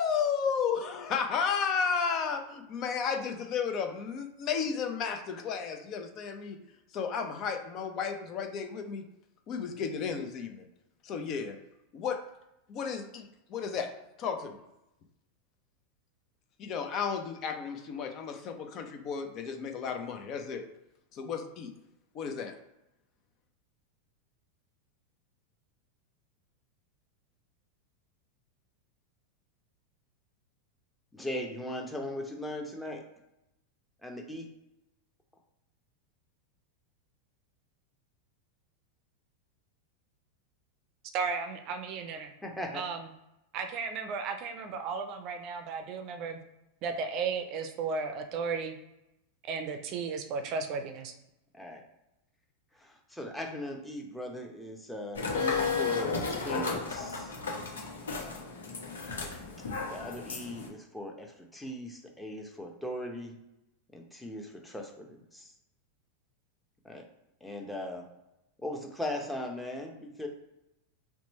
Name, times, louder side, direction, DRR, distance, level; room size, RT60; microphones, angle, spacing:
voice 1, 0.0-6.6 6.9-9.0 9.5-10.6 11.0-11.6 11.9-12.2 12.7-13.2 13.5-13.9 14.2-14.6 16.6-20.6 21.1-21.7 22.1-22.6, left 6 dB, 45° left, 5 dB, 0.5 m, -33 dB
voice 2, 31.1-33.0 34.0-34.5 42.4-42.9 51.5-51.8 52.7-56.2 56.4-57.3 58.1-58.5 59.9-63.4 63.9-65.5 66.8-67.0 67.4-68.1 68.6-70.3, left 1 dB, 5° left, 1 dB, 0.7 m, -39 dB
voice 3, 41.1-42.3 42.7-43.0 43.5-46.4 46.8-48.8 49.5-51.1, right 5 dB, 50° right, 6 dB, 0.5 m, -34 dB
sound 1, 55.1-60.7, left 4 dB, 90° left, 0.8 m, -33 dB
2.9 x 2.2 x 4.2 m, 0.89 s
hypercardioid pair, 105°, 0 cm